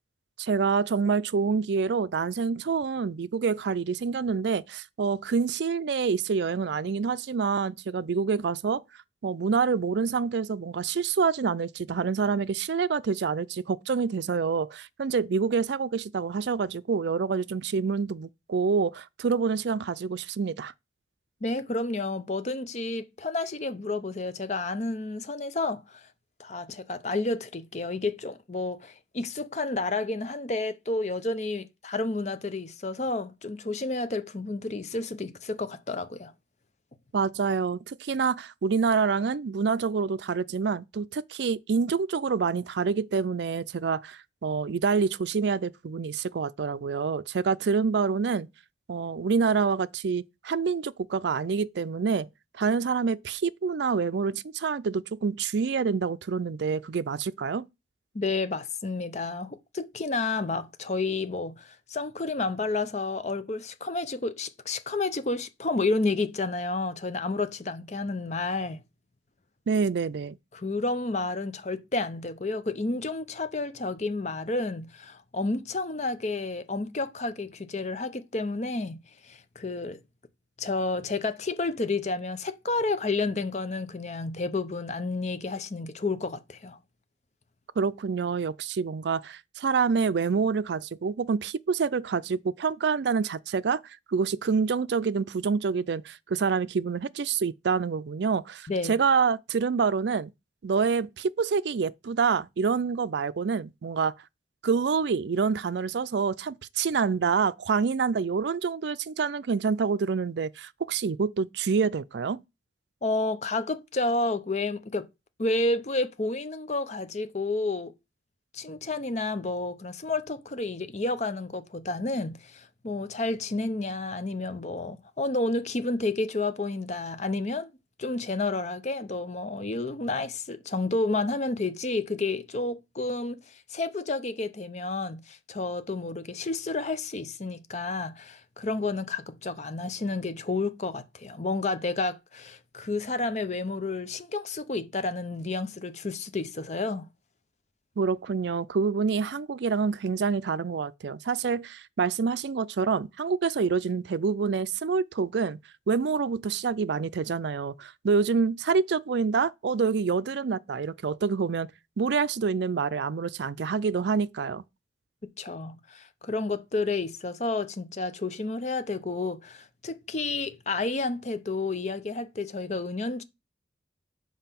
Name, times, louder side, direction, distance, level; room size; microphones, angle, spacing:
voice 1, 0.4-8.8 9.2-20.7 37.1-48.5 48.9-52.3 52.5-57.6 69.7-70.4 87.8-93.8 94.1-100.3 100.6-104.1 104.6-112.4 148.0-155.6 155.9-161.7 162.0-164.6, right 5 dB, 70° right, 0.4 m, -27 dB
voice 2, 21.4-26.0 26.4-36.3 58.1-68.8 70.5-79.0 79.2-80.0 80.6-86.8 98.7-99.0 113.0-115.1 115.4-117.9 118.5-127.7 128.0-147.1 165.4-173.2, left 3 dB, 40° left, 0.6 m, -30 dB
5.5 x 4.8 x 5.8 m
head